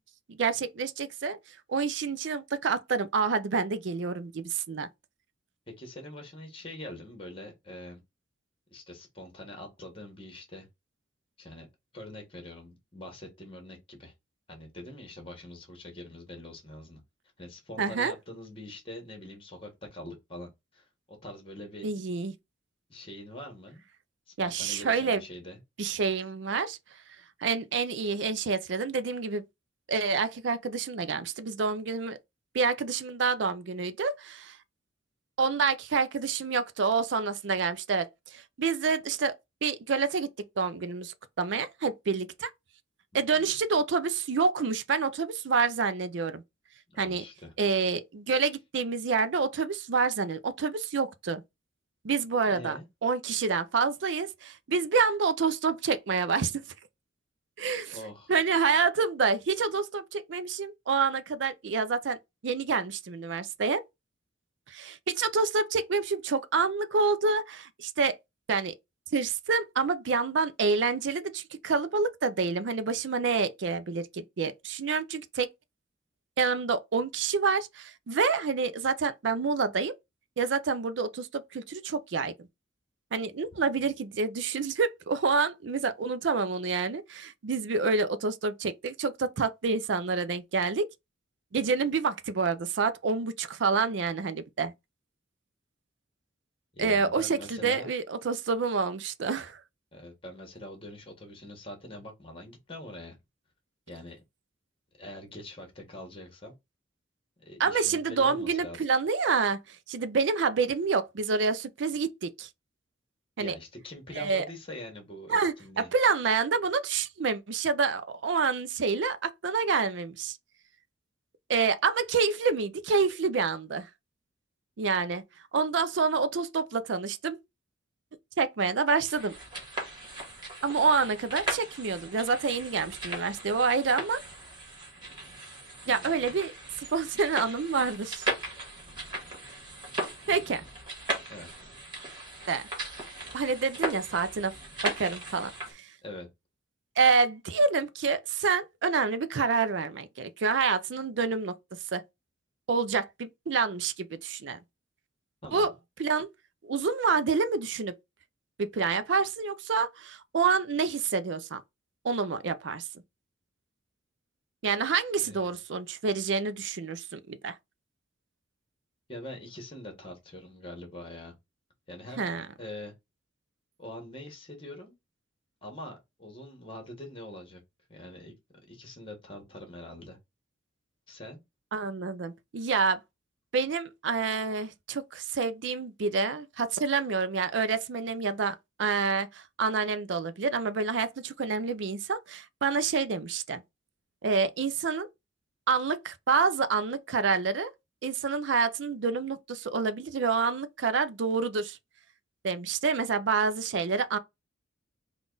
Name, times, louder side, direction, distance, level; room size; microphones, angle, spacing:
voice 1, 0.3-1.4 1.7-4.9 17.8-18.1 21.8-22.3 24.4-25.2 25.8-26.8 27.4-29.4 29.9-32.2 32.5-34.6 35.4-39.3 39.6-40.3 40.6-42.5 43.1-46.4 47.0-47.2 47.6-51.4 52.0-56.6 57.6-58.0 58.3-62.2 62.4-63.8 64.7-68.2 68.5-68.7 69.1-75.5 76.4-79.9 80.4-82.3 83.1-90.9 91.5-94.7 96.8-99.6 107.6-109.6 109.9-112.5 113.4-113.5 114.2-114.4 115.3-120.4 121.5-123.9 124.8-125.2 125.5-127.4 128.4-129.4 130.6-134.2 135.9-136.5 136.9-138.3 140.3-140.6 142.5-142.6 143.3-144.5 144.8-145.9 147.0-151.5 151.9-152.0 152.7-154.6 155.5-155.7 156.0-156.3 156.6-157.9 158.6-161.6 162.0-162.8 164.6-167.5 172.2-172.5 181.7-183.0 183.5-193.6 194.2-195.1 195.7-197.7 198.0-201.8 202.4-204.2, right 5 dB, 65° right, 0.5 m, -28 dB
voice 2, 5.7-8.0 8.7-10.7 11.4-11.7 11.9-14.1 14.5-17.0 17.4-21.9 22.9-23.8 24.3-25.6 43.3-43.6 46.9-47.5 52.5-52.8 57.9-58.3 83.6-83.9 96.7-97.9 99.9-103.2 103.9-104.2 105.0-106.5 107.4-108.8 113.4-115.9 135.9-136.4 140.2-140.6 141.1-141.7 146.0-146.3 155.4-155.7 165.2-165.5 169.1-171.3 171.9-172.2 172.6-172.9 173.8-174.9 175.6-177.6 177.9-178.3 178.7-180.2 181.1-181.4, left 1 dB, 30° left, 1.4 m, -44 dB
sound 1, 129.1-145.7, right 1 dB, 25° right, 1.5 m, -37 dB
3.9 x 2.4 x 3.8 m
head